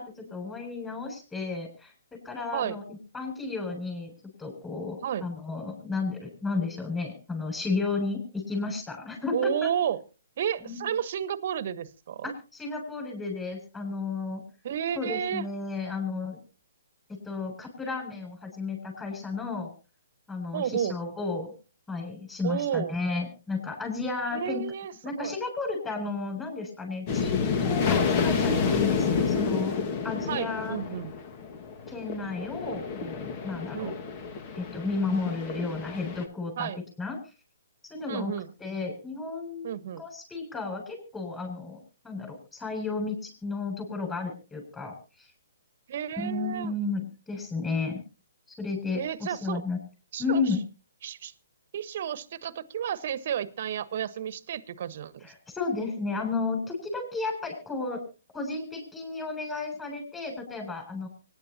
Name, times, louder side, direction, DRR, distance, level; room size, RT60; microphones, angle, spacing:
voice 1, 0.0-4.1 4.4-9.7 10.6-10.9 12.2-14.4 15.0-16.4 17.1-19.7 20.3-21.5 21.9-24.6 25.0-29.8 30.0-30.8 31.9-34.0 34.5-36.7 37.0-37.2 37.8-38.3 38.6-45.3 46.2-48.0 48.6-49.8 50.2-50.6 55.2-58.0 58.3-61.1, left 3 dB, 10° left, 4 dB, 7.3 m, -33 dB
voice 2, 9.3-10.0 10.4-12.3 14.6-15.4 20.5-20.9 22.4-22.9 24.3-24.9 25.2-25.3 30.3-31.1 33.7-34.0 36.6-36.8 38.1-38.5 39.6-40.0 45.9-46.8 48.9-49.6 50.1-50.5 51.0-51.3 51.7-55.3, right 9 dB, 50° right, 15 dB, 1.3 m, -31 dB
sound 1, 27.1-36.2, left 5 dB, 35° left, 1.9 m, -29 dB
24.5 x 10.5 x 2.9 m, 0.33 s
hypercardioid pair, 135°, 0 cm